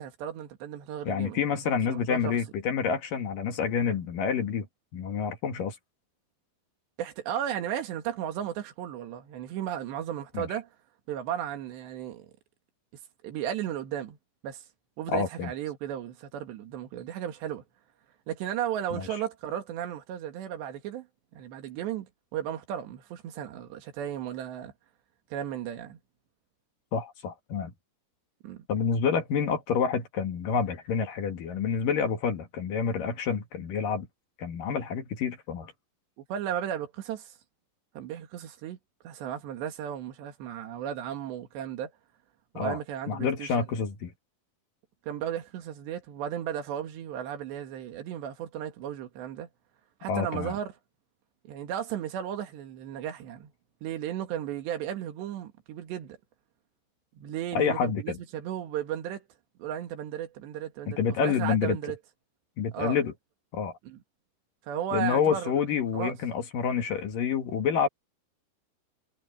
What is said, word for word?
يعني افترضنا انت بتقدم محتوى غير يعني جامد، في مثلا مش ناس مشروع بتعمل ايه، شخصي. بتعمل رياكشن على ناس اجانب مقالب ليهم ما يعرفهمش اصلا. احت... اه يعني ماشي، انا قلت لك معظمه، ما قلتلكش كله والله. يعني في مع- معظم المحتوى ماشي. ده بيبقى عباره عن يعني اس- بيقلل من قدامه بس، ويفضل اه يضحك عليه فهمت. وكده ويستهتر باللي قدامه وكده، دي حاجه مش حلوه. لكن انا ولو ان شاء الله ماشي. قررت نعمل محتوى زي ده، هيبقى بعد كده يعني بعد الجيمنج، ويبقى محترم ما فيهوش مثلا شتايم ولا كلام من ده يعني. صح صح تمام. مم. طب بالنسبه لك مين اكتر واحد كان جمع بين بين الحاجات دي؟ يعني بالنسبه لي ابو فله كان بيعمل رياكشن، كان بيلعب، كان عمل حاجات كتير في قناته. وفال لما بدأ بالقصص، كان بيحكي قصص ليه بتحصل معاه في المدرسة ومش عارف مع أولاد عمه والكلام ده، وأيام ما اه كان ما عنده بلاي حضرتش انا ستيشن. القصص دي. كان بيقعد يحكي القصص ديت، وبعدين بدأ في بابجي والألعاب اللي هي زي قديم بقى، فورتنايت وبابجي والكلام ده. حتى اه لما تمام. ظهر، يعني ده أصلا مثال واضح لل- للنجاح يعني. ليه؟ لأنه كان بيجا- بيقابل هجوم كبير جدا. ليه؟ اي لأنه كان حد الناس كده. بتشبهه ببندريت، بيقول عليه أنت بندريت بندريت انت بندريت، وفي الآخر بتقلد عدى بندريتا، بندريت. اه. بتقلده. اه م. فهو لان هو يعتبر سعودي ويمكن خلاص. اسمراني شا- زيه وبيلعب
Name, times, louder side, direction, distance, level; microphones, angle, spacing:
voice 1, 0.0-1.4 1.7-2.3 7.0-10.7 11.1-12.3 13.2-14.2 14.4-14.6 15.0-17.6 18.3-21.1 21.3-24.7 25.3-26.0 28.4-28.6 36.2-37.4 38.0-38.8 39.0-41.9 42.5-43.6 45.1-49.5 50.0-50.7 51.5-53.5 53.8-56.2 57.2-59.2 59.6-62.0 62.7-63.0 63.8-64.0 64.7-65.5 65.9-66.2, right 10 dB, 75° right, 4.2 m, -35 dB
voice 2, 1.0-4.7 4.9-5.8 10.3-10.5 15.1-15.5 18.9-19.1 26.9-27.7 28.7-34.1 34.4-35.7 42.6-42.8 43.1-44.1 50.1-50.5 57.5-58.2 60.9-61.8 62.6-63.1 63.5-63.7 64.9-67.9, left 6 dB, 55° left, 3.1 m, -28 dB
omnidirectional pair, 5.1 m